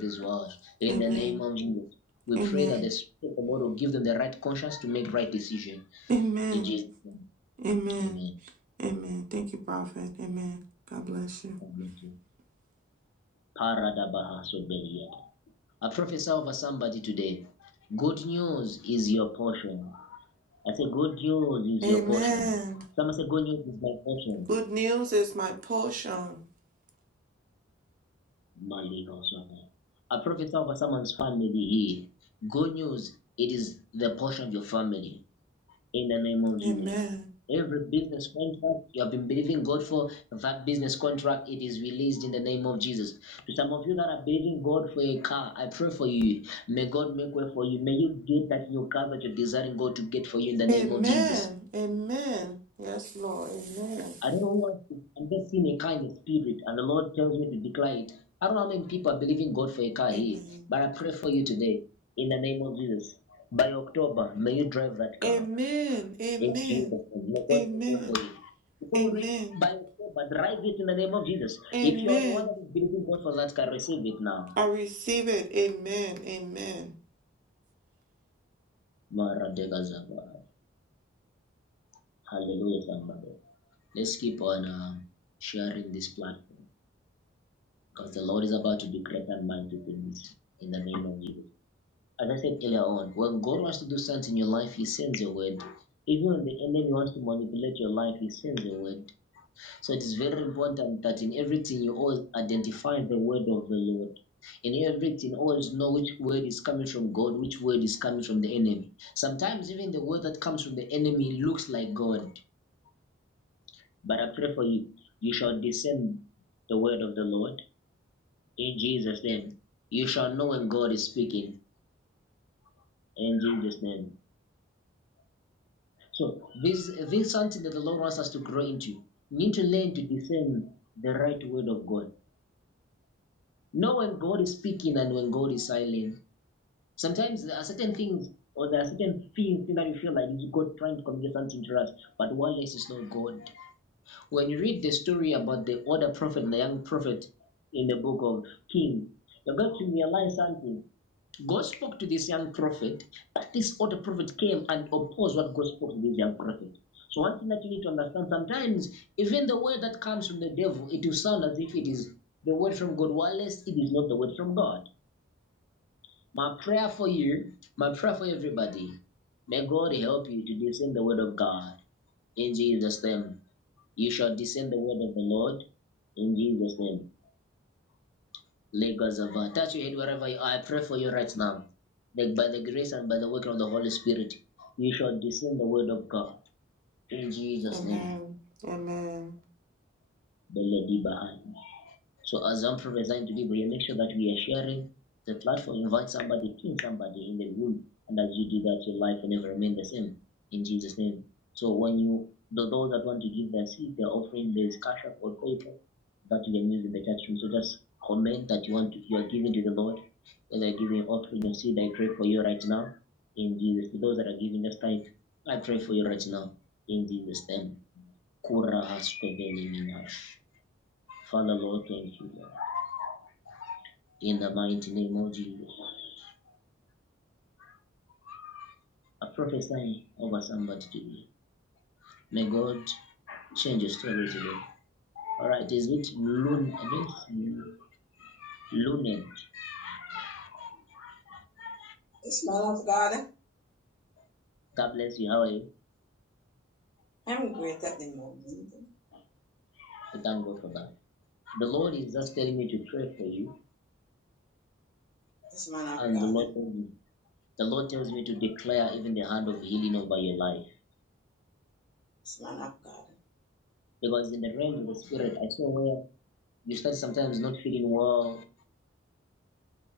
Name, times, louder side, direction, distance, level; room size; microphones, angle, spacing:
voice 1, 0.0-1.8 2.3-6.1 6.5-7.2 8.0-8.3 11.6-12.2 13.6-15.3 15.8-17.5 17.9-20.2 20.6-22.5 23.0-24.5 28.6-29.7 30.1-32.1 32.4-33.1 33.4-35.2 35.9-36.9 37.5-51.5 54.2-61.8 62.2-65.4 66.4-68.5 68.9-69.3 69.5-74.6 79.1-80.4 82.3-83.3 83.9-85.0 85.4-86.4 88.0-90.3 90.6-91.4 92.2-95.7 96.1-99.0 99.6-104.1 104.6-112.3 114.0-114.9 115.2-116.2 116.7-117.6 118.6-119.5 119.9-121.5 123.2-124.1 126.1-129.0 129.3-130.7 131.0-132.1 133.7-136.2 137.0-138.3 138.6-143.7 144.1-147.3 147.7-149.1 149.5-150.8 151.4-156.7 157.1-162.1 162.4-164.9 166.3-169.0 169.5-171.7 172.4-173.4 174.0-175.6 176.2-177.0 178.7-181.7 182.1-186.4 187.1-188.2 190.5-191.9 192.2-194.9 195.3-200.1 200.5-201.2 201.6-205.7 206.3-207.8 208.0-210.0 210.5-212.9 213.4-215.1 215.5-216.5 216.9-218.0 218.4-220.3 221.1-223.9 224.2-226.3 228.3-228.7 229.2-231.2 232.1-234.7 235.2-237.7 238.2-241.9 244.7-245.7 247.5-247.7 249.8-250.9 251.5-253.6 255.4-255.6 256.0-256.9 257.6-260.7 264.0-266.0 266.7-268.5, left 4 dB, 80° left, 0.3 m, -30 dB
voice 2, 0.9-1.4 2.4-2.8 6.1-6.7 7.6-8.2 8.8-10.6 10.9-11.6 21.8-22.9 24.5-26.4 36.6-37.3 50.7-54.2 60.1-60.7 65.2-67.0 67.5-68.2 68.9-69.6 71.7-72.5 74.6-77.0 187.7-189.4, right 3 dB, 40° right, 0.3 m, -31 dB
voice 3, 242.2-243.2 247.3-248.9 255.5-256.3 262.3-263.0, left 2 dB, 20° left, 0.6 m, -32 dB
2.8 x 2.0 x 2.3 m
head